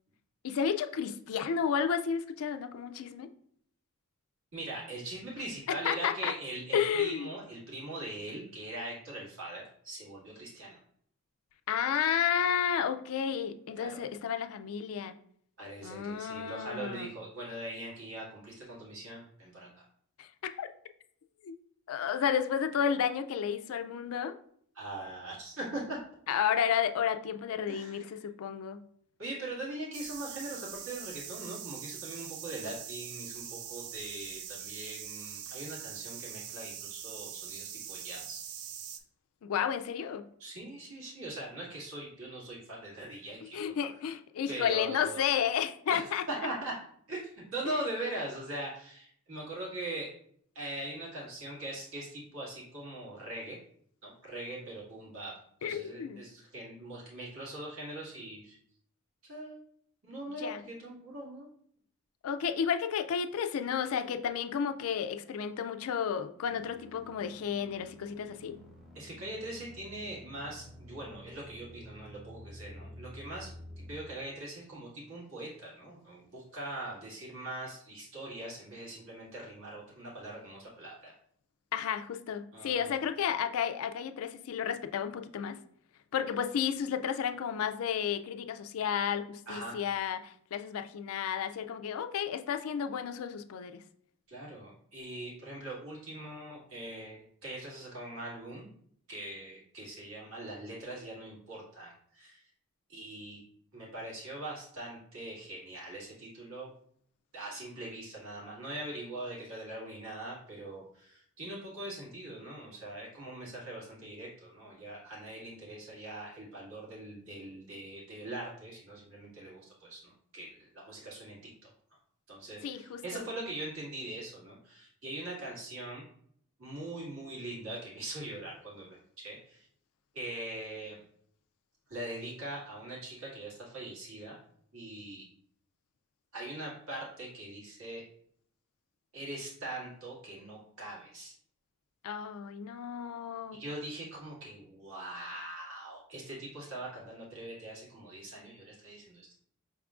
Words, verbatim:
Y se había hecho cristiano o algo así, he escuchado, ¿no? Como un chisme. Mira, el chisme principal era que el, el primo, el primo de él, que era Héctor el Father, se volvió cristiano. Ah, ok. Entonces Claro, estaba en la familia. parece que sí. Lo jaló, le Ah. dijo, bueno, de ahí en que ya cumpliste con tu misión, ven para acá. O sea, después de todo el daño que le hizo al mundo, Ah. ahora era de- ahora tiempo de redimirse, supongo. Oye, pero Daddy Yankee hizo más géneros aparte del reggaetón, ¿no? Como que hizo también un poco de Latin, hizo un poco de también... Hay una canción que mezcla incluso sonidos tipo jazz. Guau, ¿en serio? Sí, sí, sí. O sea, no es que soy, yo no soy fan de Daddy Yankee, ¿no? Híjole, no Pero... sé. No, no, de veras. O sea, me acuerdo que eh, hay una canción que es, que es tipo así como reggae, ¿no? Reggae, pero boom bap. Entonces es, es gen- mo- mezcló esos dos géneros y... O sea, no, no era Ya. reggaetón puro, ¿no? Ok, igual que Ca- Calle trece, ¿no? O sea, que también como que experimentó mucho con otro tipo como de géneros y cositas así. Es que Calle trece tiene más, bueno, es lo que yo opino, ¿no? Lo poco que sé, ¿no? Lo que más veo que Calle trece es como tipo un poeta, ¿no? Busca decir más historias en vez de simplemente rimar otra- una palabra con otra palabra. Ajá, justo. Sí, o sea, Ah, creo que a, Ca- a Calle trece sí lo respetaba un poquito más. Porque pues sí, sus letras eran como más de crítica social, ajá, justicia, clases marginadas. Y era como que, ok, está haciendo buen uso de sus poderes. claro. Y, por ejemplo, último, eh, Calle trece ha sacado un álbum que, que se llama Las letras ya no importan. Y me pareció bastante genial ese título a simple vista nada más. No he averiguado de qué trata el álbum ni nada, pero tiene un poco de sentido, ¿no? O sea, es como un mensaje bastante directo, ¿no? Ya a nadie le interesa ya el valor del, del, de- del arte, sino simplemente le gusta, pues, ¿no? Que la música suene en TikTok, ¿no? Entonces, Sí, eso fue justo. lo que yo entendí de eso, ¿no? Y hay una canción muy, muy linda que me hizo llorar cuando lo escuché, que la dedica a una chica que ya está fallecida y hay una parte que dice eres tanto que no cabes. Ay, Y no. yo dije como que, wow, este tipo estaba cantando Atrévete hace como diez años y ahora está diciendo esto.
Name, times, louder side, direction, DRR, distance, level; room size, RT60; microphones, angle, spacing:
voice 1, 0.4-3.3 5.7-6.3 6.7-7.3 11.7-15.2 15.8-17.1 20.2-20.7 21.4-21.5 21.9-24.3 26.3-28.8 39.4-40.2 43.5-46.2 47.7-47.8 55.6-56.2 60.4-60.6 62.2-68.6 81.7-85.6 86.1-93.8 122.6-123.3 142.0-143.6, left 8 dB, 70° left, 8 dB, 0.3 m, -32 dB
voice 2, 4.5-10.8 13.8-14.0 15.6-19.9 24.8-26.0 27.7-28.0 29.2-38.4 40.4-43.7 44.5-45.2 45.9-46.0 46.3-46.8 47.1-50.1 50.6-53.6 54.0-55.3 55.6-58.6 59.3-59.6 60.0-61.5 68.9-81.1 82.5-83.0 86.2-86.3 89.5-89.8 94.3-98.7 99.1-102.4 102.9-103.4 103.7-106.7 107.3-121.7 122.3-126.0 126.6-129.7 130.1-131.0 131.9-134.4 134.7-135.3 136.3-138.0 139.1-141.3 143.5-149.3, right 1 dB, 65° right, -5 dB, 1.9 m, -42 dB
sound 1, 29.9-39.0, right 9 dB, 80° right, 0.5 m, -43 dB
sound 2, 66.5-74.0, left 1 dB, ahead, 0.7 m, -50 dB
5.3 x 3.6 x 2.4 m, 0.63 s
head